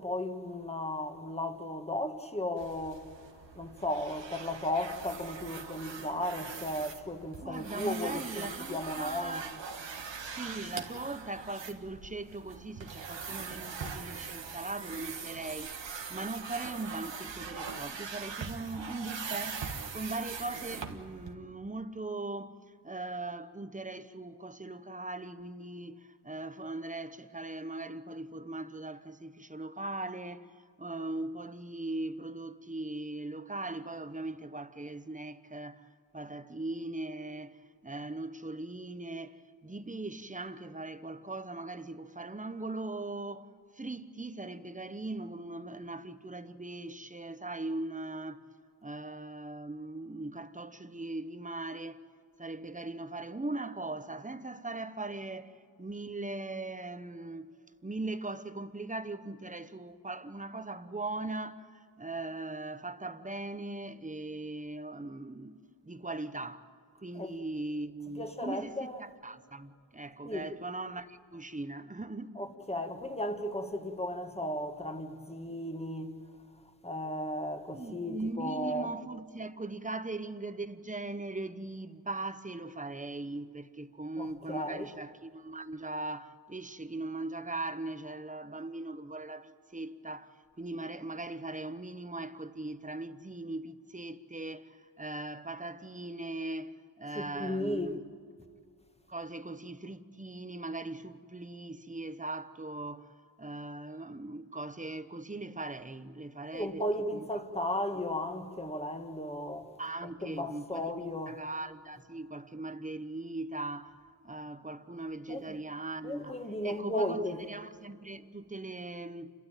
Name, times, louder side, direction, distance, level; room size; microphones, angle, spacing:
voice 1, 0.0-3.1 3.6-9.4 67.1-67.3 68.2-69.0 70.2-70.5 72.4-76.2 76.8-78.9 84.2-84.9 97.2-97.9 106.5-109.7 110.2-111.4 115.3-115.6 116.0-117.4, left 1 dB, 15° left, 1.7 m, -35 dB
sound 1, 2.6-21.3, right 5 dB, 85° right, 1.7 m, -42 dB
voice 2, 7.4-9.4 10.4-22.6 22.8-30.5 30.8-35.9 36.1-48.4 48.8-52.0 52.4-57.5 57.8-65.5 65.8-66.7 66.9-72.4 77.7-98.0 99.1-106.8 107.1-107.3 109.8-110.9 111.3-117.2 117.5-119.3, right 2 dB, 20° right, 1.0 m, -40 dB
29.5 x 13.0 x 9.1 m
wide cardioid pair, 90°, 43 cm